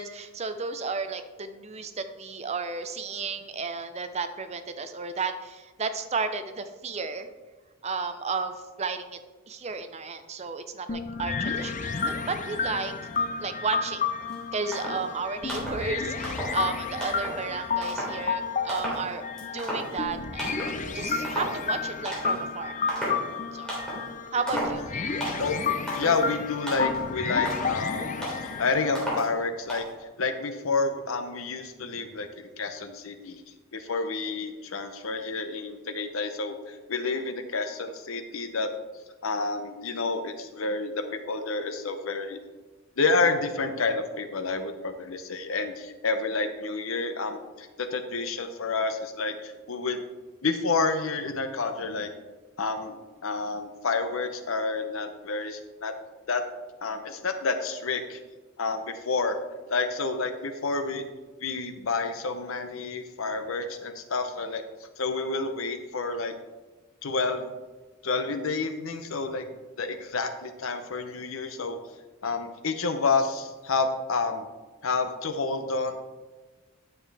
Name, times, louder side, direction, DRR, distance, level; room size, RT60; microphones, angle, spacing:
voice 1, 0.0-7.3 7.8-9.2 9.5-12.9 13.4-19.2 19.5-22.7 23.5-23.7 24.3-25.4, right 4 dB, 30° right, 9 dB, 0.5 m, -33 dB
sound 1, 10.9-29.1, left 5 dB, 35° left, 0.5 m, -31 dB
sound 2, 14.3-14.4 14.7-15.1 15.4-15.9 16.2-16.6 17.0-17.4 17.8-18.2 18.7-19.1 19.4-20.1 20.4-20.8 21.2-21.6 22.0-22.5 22.9-23.3 23.7-24.1 24.5-24.8 25.2-25.6 25.9-26.2 26.7-27.0 27.4-27.8 28.2-28.5 28.9-29.3 29.7-29.9, equal, 5° left, 3.1 m, -33 dB
voice 2, 25.9-28.3 28.6-29.9 30.2-33.4 33.7-38.7 39.2-42.4 43.0-50.0 50.4-52.1 52.6-55.9 56.3-56.4 56.8-58.2 58.6-59.4 59.7-61.0 61.4-66.3 67.0-67.5 68.0-69.4 69.8-71.8 72.2-74.5 74.8-76.0, left 4 dB, 75° left, 8 dB, 0.8 m, -29 dB
9.9 x 6.8 x 3.4 m, 1.2 s
head